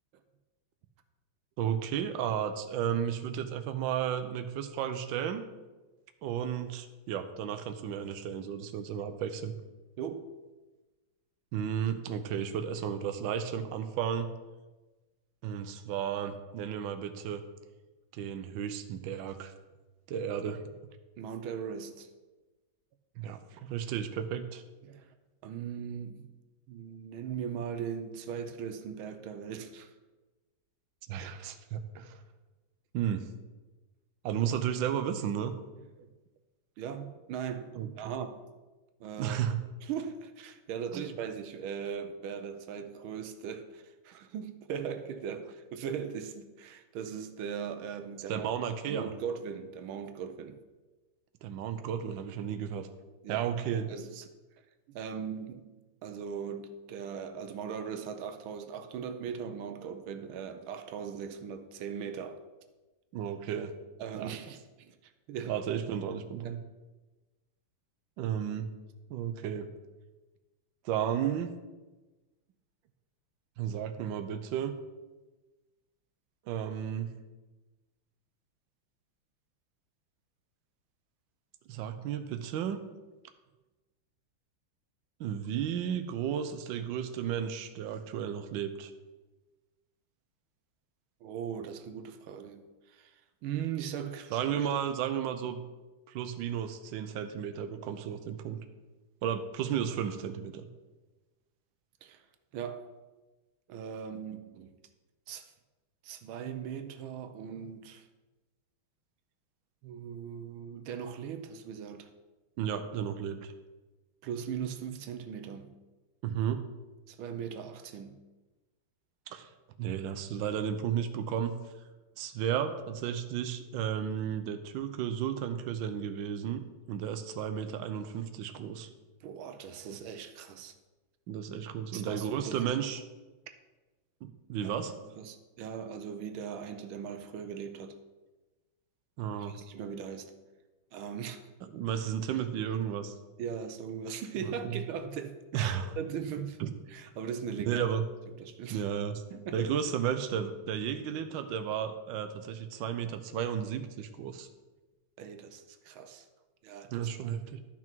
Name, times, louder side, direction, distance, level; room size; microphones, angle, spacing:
voice 1, 1.6-5.4 6.2-9.5 11.5-14.3 15.4-17.4 18.1-19.5 20.1-20.6 23.2-24.6 31.1-32.2 32.9-33.3 34.2-35.5 37.8-38.1 39.2-39.6 40.9-41.0 48.3-49.1 51.4-52.9 53.3-53.9 63.1-63.7 64.1-64.3 65.5-66.6 68.2-68.7 69.1-69.7 70.8-71.5 73.6-74.7 76.5-77.1 81.7-82.8 85.2-88.9 94.3-95.6 96.1-98.6 99.2-100.7 112.6-113.5 116.2-116.6 119.3-119.5 119.8-121.5 122.2-128.9 131.3-133.0 134.2-134.9 139.2-139.5 141.6-143.1 144.4-144.8 145.5-145.9 146.6-146.7 147.6-148.0 148.7-149.2 149.5-154.5 156.9-157.6, right 9 dB, 75° right, 1.4 m, -33 dB
voice 2, 10.0-10.3 21.2-22.1 24.8-25.1 25.4-26.3 26.7-29.9 35.8-36.1 36.8-38.4 39.0-39.4 39.8-48.5 48.9-50.6 53.2-53.5 53.9-54.2 54.9-55.6 56.0-62.4 64.0-65.6 66.4-66.6 91.2-94.3 102.0-102.2 102.5-102.9 103.7-104.7 105.3-105.5 106.0-108.1 109.8-112.1 114.2-115.7 117.1-118.2 129.2-130.7 131.9-132.7 134.6-138.0 139.3-140.3 140.9-141.5 143.4-146.6 146.9-147.8 148.4-148.8 149.3-149.6 155.2-156.3 156.6-157.1, right 7 dB, 90° right, 1.5 m, -39 dB
12.0 x 6.0 x 4.5 m
omnidirectional pair, 2.2 m